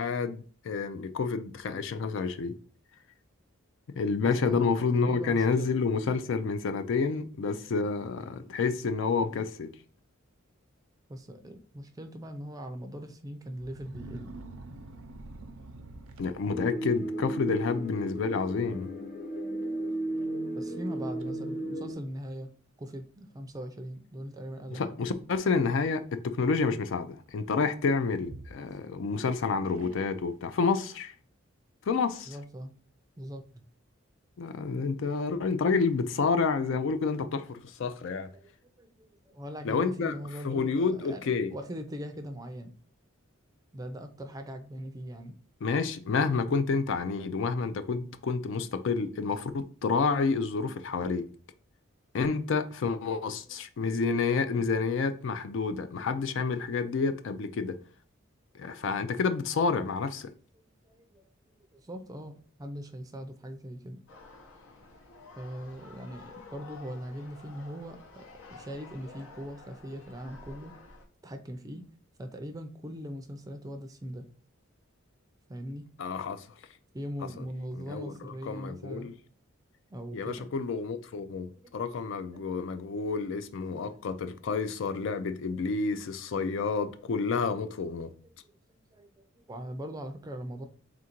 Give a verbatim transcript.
بعد آه، كوفيد ألفين وخمسة وعشرين. الباشا ده المفروض ان هو كان ينزل له مسلسل من سنتين بس، آه، تحس ان هو مكسل. بس مشكلته بقى ان هو على مدار السنين كان الليفل بيقل. يعني متأكد كفر دلهاب بالنسبة لي عظيم. بس فيما بعد مثلا مسلسل النهاية، كوفيد خمسة وعشرين، دول تقريبا أقل حاجة. مس- مسلسل النهاية التكنولوجيا مش مساعدة، انت رايح تعمل آه، مسلسل عن روبوتات وبتاع في مصر. في مصر. بالظبط اه. بالظبط. آه، انت انت راجل بتصارع زي ما بيقولوا كده، انت بتحفر في الصخر يعني. وهو اللي لو عجبني انت فيه ان هو في برضه هوليود آه، يعني اوكي. واخد اتجاه كده معين. ده ده اكتر حاجة عجباني فيه يعني. ماشي، مهما كنت انت عنيد ومهما انت كنت كنت مستقل، المفروض تراعي الظروف اللي حواليك. انت في مصر ميزانيات ميزانيات محدودة، محدش عامل الحاجات ديت قبل كده، فانت كده بتصارع مع نفسك. بالظبط اه، محدش هيساعده في حاجة زي كده. آه يعني برضه هو اللي عاجبني فيه إن هو آه، شايف إن في قوة خفية في العالم كله تتحكم فيه. فتقريبا كل مسلسلاته واخدة السين ده. فاهمني؟ اه حصل. في م- حصل من منظمة أول رقم سرية مثلا مجهول. أو يا باشا كده. كله غموض في غموض، رقم مجهول, مجهول اسمه مؤقت، القيصر، لعبة إبليس، الصياد، كلها غموض في غموض. وبرضه على فكرة رمضان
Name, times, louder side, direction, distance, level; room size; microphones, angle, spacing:
voice 1, 0.0-2.5 3.9-9.7 16.2-18.9 24.7-31.1 31.9-32.3 34.4-38.3 39.6-40.1 40.4-41.5 45.6-51.2 52.1-57.8 58.5-60.3 76.0-76.4 77.9-79.1 80.1-81.5 81.7-88.1, left 4 dB, 60° left, 0.4 m, -29 dB
voice 2, 4.2-5.7 11.1-14.3 20.5-22.5 22.8-25.0 32.3-32.7 33.2-33.5 38.3-42.7 43.7-45.3 53.5-53.6 60.5-61.3 61.7-64.0 65.4-70.7 71.2-71.8 72.2-74.3 75.5-75.9 76.9-79.1 79.9-80.5 81.6-81.9 82.3-82.4 82.9-83.0 83.9-84.0 88.2-90.7, equal, 15° right, 0.4 m, -41 dB
monster roar and eat, 13.6-16.9 17.5-17.7 18.1-18.5 18.7-18.8 19.6-19.7 20.2-20.3 20.9-21.3 22.1-22.2 25.1-26.1 28.1-29.1 29.6-30.4, right 2 dB, 90° right, 0.6 m, -47 dB
sound 1, 16.5-21.9, right 1 dB, 45° left, 1.0 m, -34 dB
sound 2, 64.1-71.1, left 3 dB, 75° left, 0.8 m, -51 dB
3.6 x 2.5 x 4.3 m
head